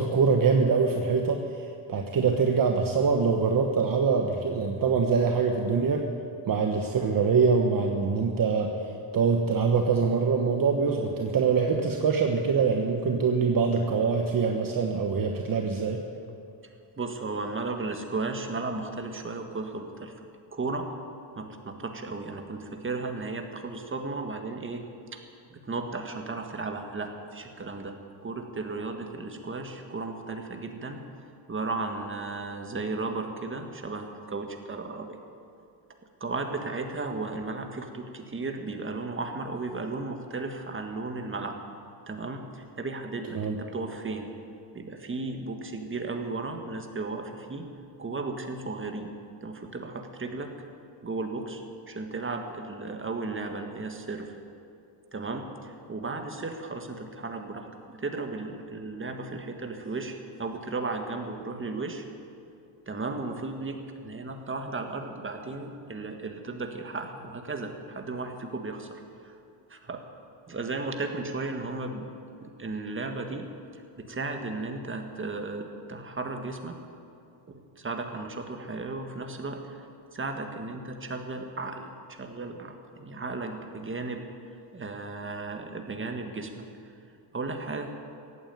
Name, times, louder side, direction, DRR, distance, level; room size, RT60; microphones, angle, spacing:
voice 1, 0.0-6.0 6.5-8.7 9.1-16.0 43.3-43.6, right 5 dB, 40° right, 3 dB, 1.2 m, -24 dB
voice 2, 16.6-20.1 20.5-20.9 21.4-24.8 25.5-27.9 28.2-31.0 31.5-35.2 36.2-41.6 42.1-44.3 44.7-47.6 48.0-49.1 49.4-50.5 51.0-54.4 55.1-62.1 62.9-69.4 69.7-70.0 70.5-72.1 72.4-73.5 74.0-76.8 77.5-79.9 80.1-84.2 84.7-86.7 87.3-87.9, right 3 dB, 25° right, 5 dB, 1.7 m, -35 dB
15.0 x 9.2 x 9.4 m, 2.5 s
cardioid pair, 100°, 50 cm